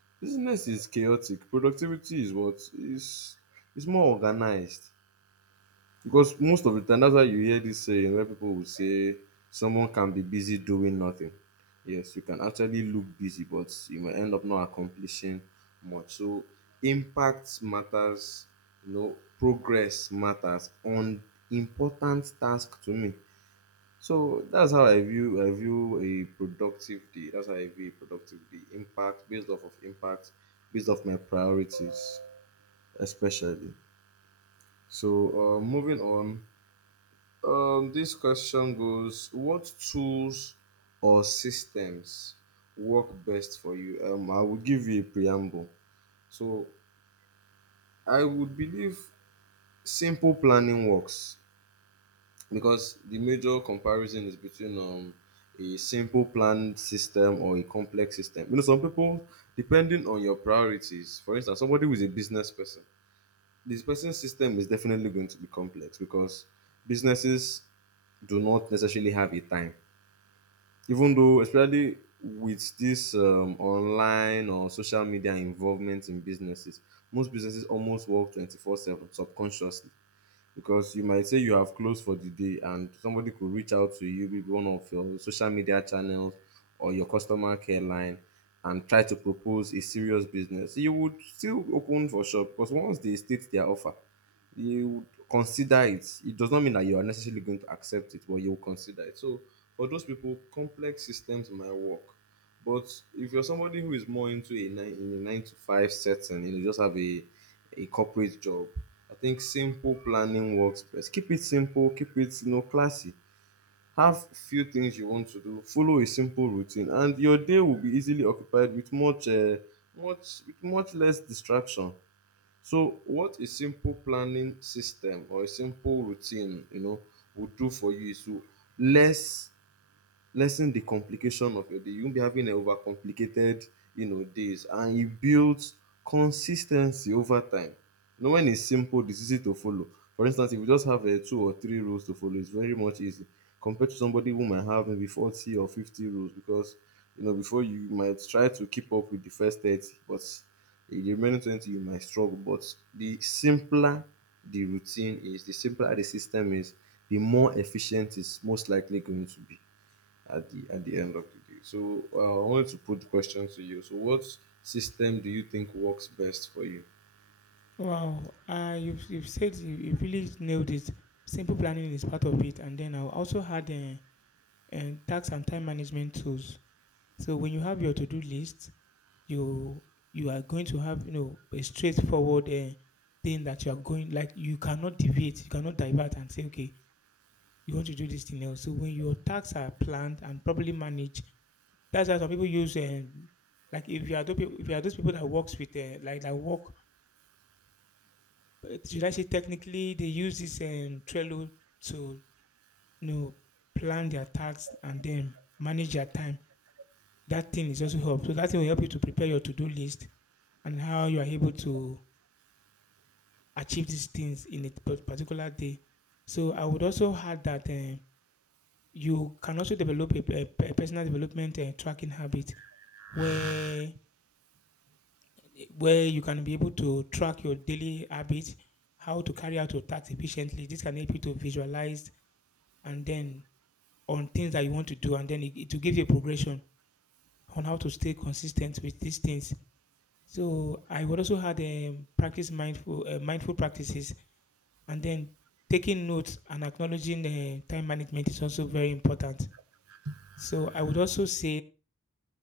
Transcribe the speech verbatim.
Business is chaotic. Productivity is what is is more organized. Because most of the time, that's why you hear this saying where people will say someone can be busy doing nothing. Yes, you can actually look busy, but you might end up not accomplishing much. So impact matters, you know, progress matters on important task to me. So that's how I view I view a productive day. That's how I view a productive day. Impact based off of impact, based off my priorities, especially. So uh, moving on, um, this question goes: what tools or systems work best for you? Um, I will give you a preamble. So I would believe simple planning works because the major comparison is between um a simple planned system or a complex system. You know, some people, depending on your priorities, for instance, somebody who is a business person, this person's system is definitely going to be complex because businesses do not necessarily have a time. Even though, especially with this um, online or social media involvement in businesses, most businesses almost work twenty-four seven subconsciously because you might say you have closed for the day and somebody could reach out to you with one of your social media channels or your customer care line and try to propose a serious business. You would still open for shop because once they state their offer, you would consider it. It does not mean that you are necessarily going to accept it, but you will consider it. So for those people, complex systems might work. But if you're somebody who is more into a nine in a nine to five setting, you know, just have a a corporate job, I think simple planning works best. Keep it simple, keep it you know classy. Have few things you want to do, follow a simple routine, and your day will be easily occupied with much uh, much with much less distraction. So what a simple planning system or a simple routine, you know, would do for you is to less lessen the complication of your day. You won't be having a overcomplicated, you know, days, and it builds consistency over time. You know, when it's simple, it's easy to follow. For instance, if you just have a two or three rules to follow, it's very much easy compared to somebody who might have maybe forty or fifty rules because you know before you might try to keep up with the first thirty, but in the remaining twenty you might struggle. But the simpler the routine is, the simpler the system is, the more efficient it's most likely going to be at the at the end of the day. So uh, I wanted to put the question to you. So what system do you think works best for you? Wow, uh, you've, you've said you, you really nailed it. Simple planning is part of it, and then I also had uh, uh, tax and time management tools. So when you have your to-do list, you you are going to have you know a straightforward uh, thing that you are going like you cannot deviate, you cannot divert and say okay you want to do this thing else. So when your tasks are planned and properly managed, that's why some people use uh, like if you are those people, if you are those people that works with uh, like that work uh, should I say technically they use this um, Trello to you know plan their tasks and then manage their time. That thing is also help. So that thing will help you to prepare your to-do list and how you are able to achieve these things in a p- particular day. So I would also add that uh, you can also develop a, a- a personal development uh, tracking habit where where you can be able to track your daily habits, how to carry out your tasks efficiently. This can help you to visualize and then on things that you want to do, and then it, it will give you a progression on how to stay consistent with these things. So I would also had um, practice mindful uh, mindful practices, and then taking notes and acknowledging uh, time management is also very important. So I would also say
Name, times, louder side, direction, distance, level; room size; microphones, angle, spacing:
voice 1, 0.2-3.3 3.8-4.8 6.0-9.2 9.5-11.3 11.9-15.4 15.8-16.4 16.8-18.4 18.8-19.2 19.4-21.2 21.5-23.1 24.1-28.2 28.5-30.2 30.7-32.4 33.0-33.7 34.9-36.4 37.4-40.5 41.0-42.3 42.8-45.7 46.4-46.7 48.1-49.0 49.9-51.3 52.5-55.1 55.6-59.2 59.7-62.8 63.7-66.4 66.9-67.6 68.3-69.7 70.9-76.8 77.1-79.8 80.6-86.3 86.8-88.2 88.6-93.9 94.6-95.0 95.3-99.4 99.8-102.0 102.7-105.4 105.7-107.2 107.8-108.7 109.2-113.1 114.0-114.2 114.5-119.6 120.0-121.9 122.7-127.0 127.4-128.4 128.8-129.5 130.3-133.6 134.0-135.7 136.1-137.7 138.2-139.9 140.2-143.2 143.6-146.7 147.2-149.8 150.1-150.4 150.9-154.0 154.5-156.7 157.1-159.3 160.3-161.3 161.5-164.4 164.7-166.8 223.0-223.7 250.1-250.5, right 4 dB, 80° right, 0.8 m, -28 dB
voice 2, 167.8-170.9 171.3-174.0 174.7-176.6 177.2-178.7 179.3-179.8 180.1-182.7 183.2-186.7 187.7-191.1 191.9-193.3 193.7-196.6 198.6-201.5 201.8-202.2 203.0-203.3 203.8-205.3 205.6-206.4 207.3-210.0 210.6-212.0 213.6-215.8 216.3-218.0 218.9-222.4 223.1-223.9 225.6-228.5 229.0-232.0 232.8-233.4 234.1-236.6 237.5-239.5 240.3-244.1 244.9-245.3 245.7-249.5 250.4-251.6, left 2 dB, 30° left, 0.6 m, -31 dB
15.0 x 5.3 x 6.8 m
head